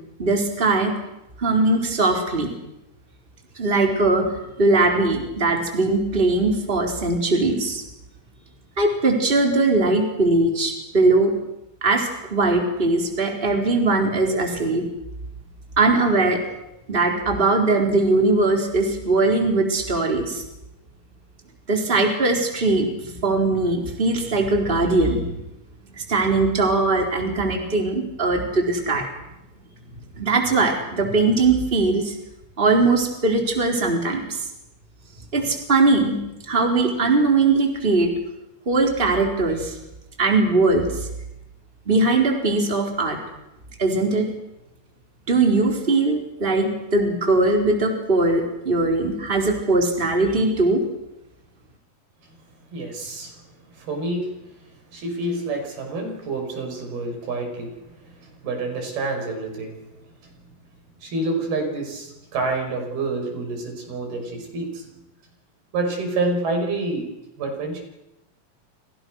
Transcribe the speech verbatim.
the sky humming softly, like a lullaby that's been playing for centuries. I picture the light village below as quiet place where everyone is asleep, unaware that above them the universe is whirling with stories. The cypress tree for me feels like a guardian, standing tall and connecting earth to the sky. That's why the painting feels almost spiritual sometimes. It's funny how we unknowingly create whole characters and worlds behind a piece of art, isn't it? Do you feel like the girl with the pearl earring has a personality too? Yes, for me, she feels like someone who observes the world quietly but understands everything. She looks like this kind of girl who listens more than she speaks. But she felt finally, but when she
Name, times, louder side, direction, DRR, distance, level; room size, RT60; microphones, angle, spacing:
voice 1, 0.2-0.9 1.4-2.5 3.6-4.3 4.6-7.8 8.8-11.3 11.8-14.8 15.8-16.4 16.9-20.4 21.7-25.2 26.1-29.1 30.2-32.1 32.6-34.4 35.3-38.1 38.7-39.8 40.2-40.9 41.9-43.2 43.8-44.3 45.3-50.8, right 3 dB, 15° right, 2 dB, 4.1 m, -20 dB
voice 2, 52.7-53.4 53.7-54.3 54.9-59.7 60.2-60.3 61.0-64.9 65.7-67.1 67.4-67.8, right 2 dB, 90° right, 4 dB, 7.8 m, -28 dB
29.5 x 28.5 x 6.4 m, 0.92 s
omnidirectional pair, 4.3 m